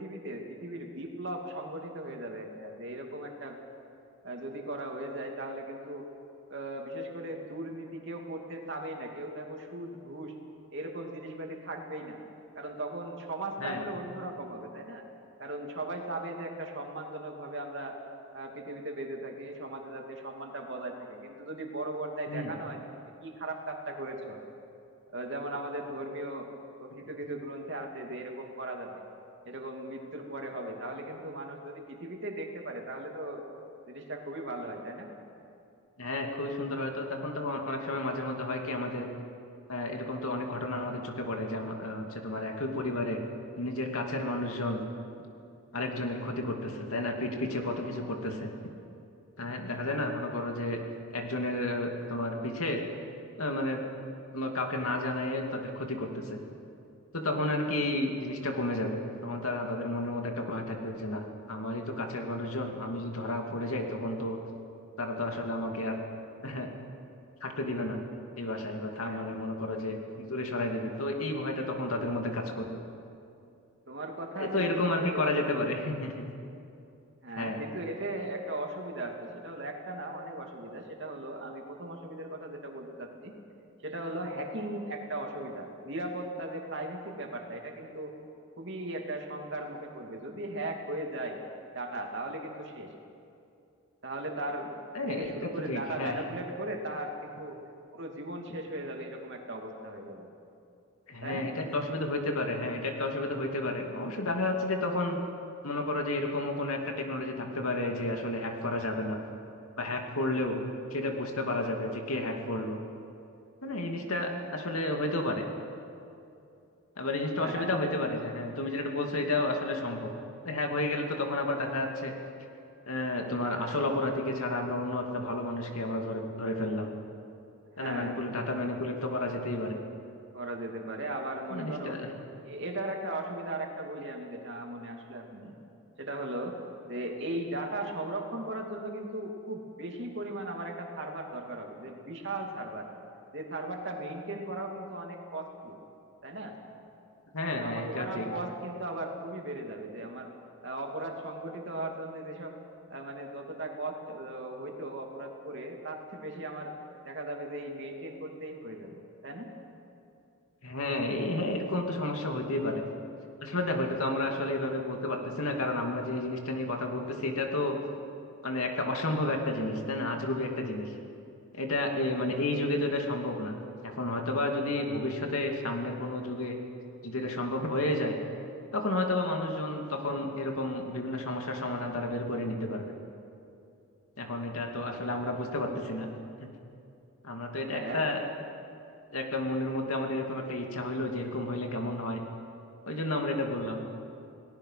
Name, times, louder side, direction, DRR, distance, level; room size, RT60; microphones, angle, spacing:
voice 1, 0.0-3.6 4.2-6.1 6.5-10.3 10.7-12.2 12.5-15.0 15.4-18.0 18.3-22.9 23.2-24.4 25.1-26.5 26.8-29.0 29.4-33.4 33.9-35.1 68.9-69.3 73.9-75.4 77.2-83.3 83.8-88.1 88.6-91.4 91.7-92.9 94.0-94.7 95.1-97.6 97.9-100.3 101.2-101.5 117.4-117.7 127.8-128.2 130.3-132.0 132.4-135.5 136.0-136.6 136.9-142.9 143.3-145.8 146.2-146.6 147.6-150.3 150.6-152.5 152.9-156.7 157.0-159.5 187.7-188.1, right 1 dB, 55° right, 2 dB, 2.7 m, -38 dB
voice 2, 36.0-39.1 39.7-43.2 43.6-44.8 45.7-48.5 49.4-50.8 51.1-52.8 53.4-53.8 54.3-56.4 57.1-61.2 61.5-64.4 65.0-66.0 66.4-66.7 67.4-68.0 68.4-72.8 74.4-76.2 77.4-77.7 94.9-96.2 101.1-105.2 105.6-109.2 109.8-110.6 110.9-112.8 113.6-115.4 117.0-120.1 120.4-122.1 122.9-126.9 127.8-129.8 131.5-132.1 147.3-148.3 160.6-162.8 163.4-167.8 168.4-170.9 171.5-173.5 173.8-176.6 177.0-178.2 178.7-182.8 184.2-186.1 187.2-188.2 189.1-192.2 192.8-193.8, left 2 dB, 90° left, 2 dB, 2.6 m, -31 dB
29.0 x 18.5 x 5.8 m, 2.6 s
head